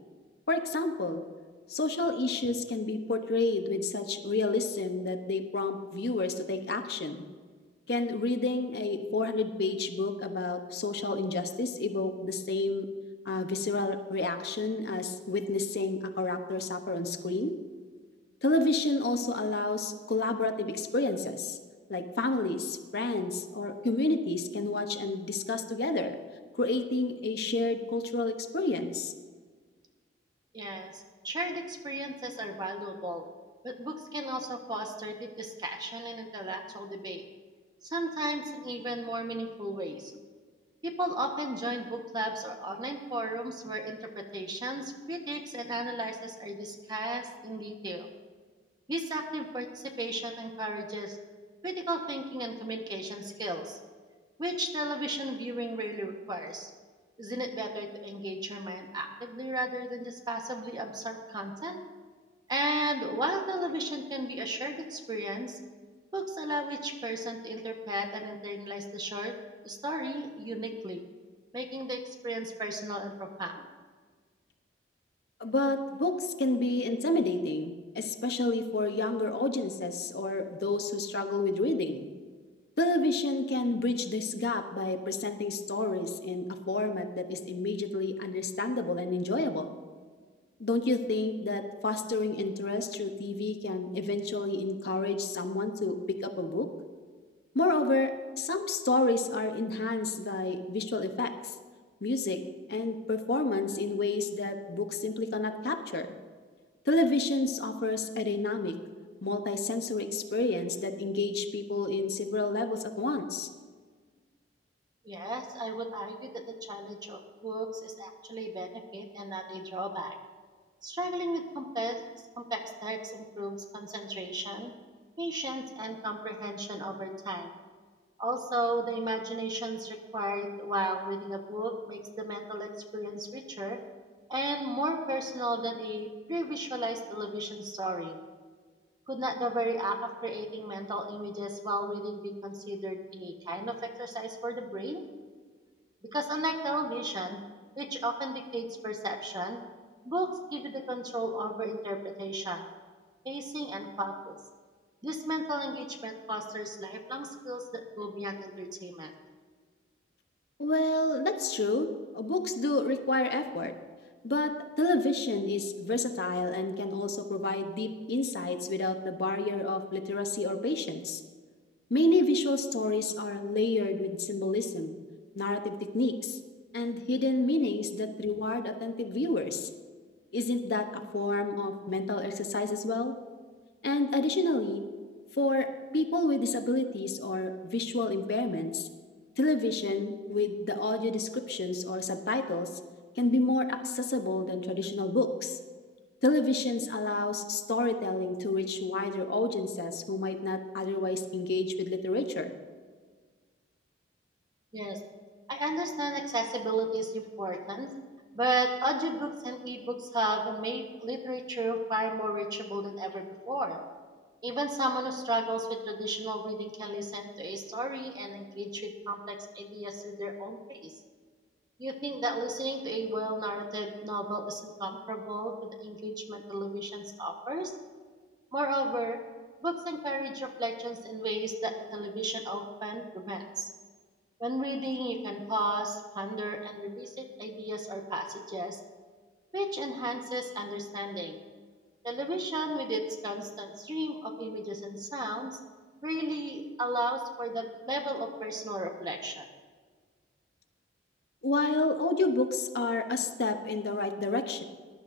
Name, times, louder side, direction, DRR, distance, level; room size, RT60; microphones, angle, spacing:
voice 1, 0.5-1.2 1.7-7.2 7.9-12.9 13.2-17.6 18.4-21.6 21.9-26.2 26.6-29.1 75.4-82.1 82.8-89.8 90.6-96.7 97.5-101.5 102.0-102.4 102.7-106.1 106.8-108.8 109.2-113.5 160.6-161.9 162.1-163.7 164.2-171.2 171.9-175.0 175.4-176.4 176.7-179.7 180.3-183.1 183.8-184.8 185.4-185.7 185.9-188.9 189.4-192.7 193.2-195.6 196.2-202.6 251.4-254.6, left 2 dB, 60° left, 7 dB, 0.9 m, -30 dB
voice 2, 30.5-33.3 33.6-37.2 37.8-40.1 40.8-48.1 48.9-51.2 51.6-53.8 54.4-56.7 57.2-61.8 62.5-65.6 66.1-71.0 71.5-73.7 115.0-120.2 120.8-122.1 122.4-124.7 125.2-127.5 128.2-133.8 134.3-138.2 139.1-145.0 146.1-147.4 147.8-149.6 150.0-152.7 153.2-154.4 155.0-159.1 204.7-205.0 205.5-207.9 208.3-213.9 214.4-220.9 221.8-227.8 228.5-229.3 229.6-233.7 234.4-238.8 239.5-241.4 242.0-245.6 246.0-249.5, right 1 dB, 25° right, 4 dB, 1.2 m, -34 dB
22.0 x 11.5 x 2.6 m, 1.5 s
head